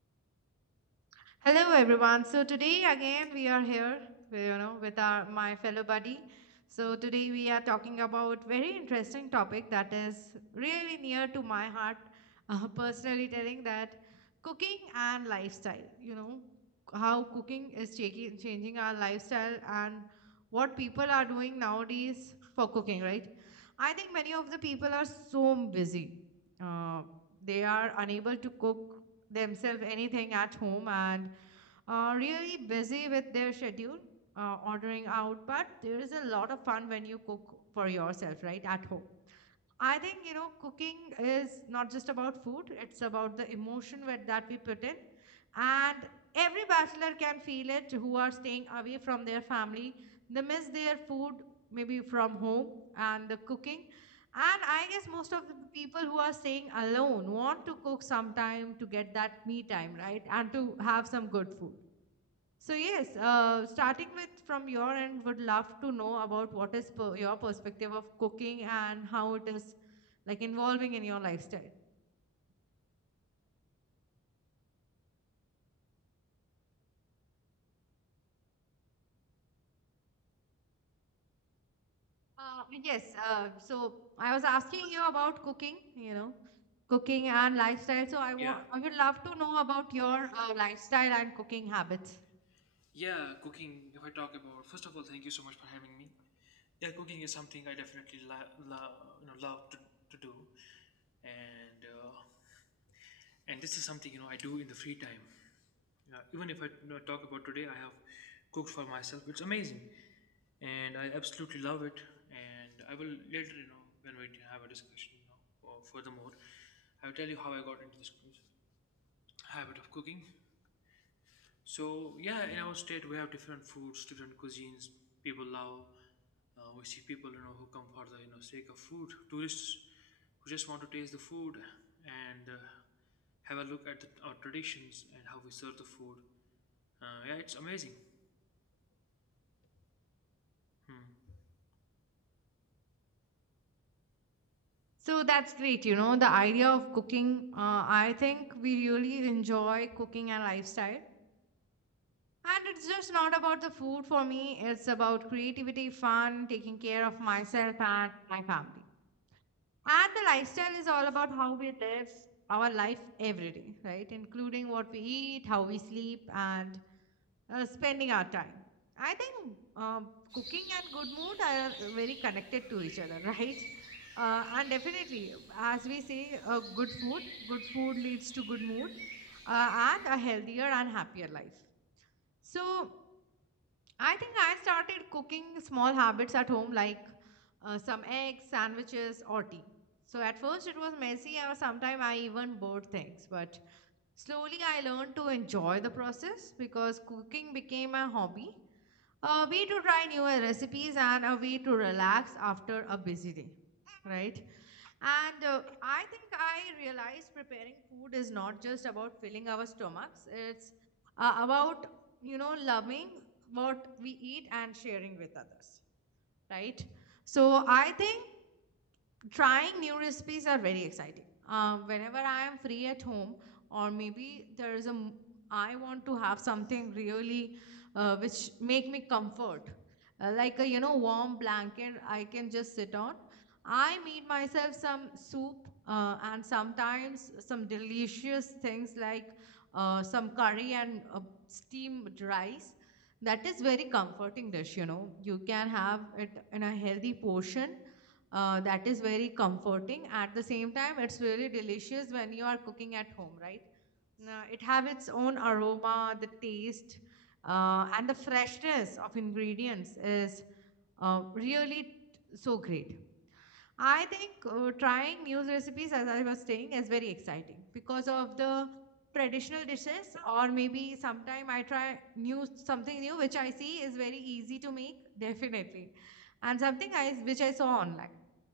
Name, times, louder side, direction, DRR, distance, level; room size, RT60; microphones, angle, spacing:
voice 1, 1.4-4.1 4.3-6.2 6.8-10.2 10.5-12.0 12.5-13.9 14.4-16.4 16.9-20.0 20.5-22.2 22.6-23.2 23.5-26.1 26.6-27.1 27.4-28.8 29.3-31.3 31.6-34.0 34.4-37.4 37.8-39.0 39.8-45.0 45.5-46.1 46.3-49.9 50.3-51.4 51.7-52.7 52.9-54.0 54.3-61.7 62.7-67.5 67.8-69.6 70.3-71.7 82.4-83.9 84.2-86.3 86.9-92.2 145.1-151.0 152.4-158.7 159.9-162.1 162.5-166.8 167.5-168.6 169.0-173.5 173.8-173.9 174.2-178.9 179.5-181.5 182.5-182.9 184.0-187.0 187.6-189.6 190.1-193.5 194.3-198.5 199.2-203.5 203.9-204.3 204.7-206.1 206.3-210.6 211.2-211.8 212.2-213.2 213.5-215.4 216.5-216.9 217.3-218.2 219.3-221.1 221.4-223.3 223.7-225.1 225.5-229.6 230.2-233.2 233.6-235.5 235.9-241.3 241.7-242.6 243.2-247.7 248.3-253.6 254.2-257.0 257.4-260.3 261.0-261.9 262.4-262.8 263.5-268.7 269.1-278.1, right 6 dB, 90° right, 16 dB, 0.6 m, -33 dB
voice 2, 92.9-96.1 96.4-100.9 101.2-102.6 102.9-105.5 106.1-110.2 110.6-115.4 115.6-118.4 119.4-120.3 120.9-121.0 121.3-124.9 125.2-126.1 126.6-132.8 133.4-136.2 137.0-138.0 140.9-141.4, left 5 dB, 65° left, 12 dB, 0.7 m, -45 dB
sound 1, 170.3-180.1, right 1 dB, 20° right, 2.5 m, -48 dB
16.0 x 15.5 x 3.6 m, 1.0 s
head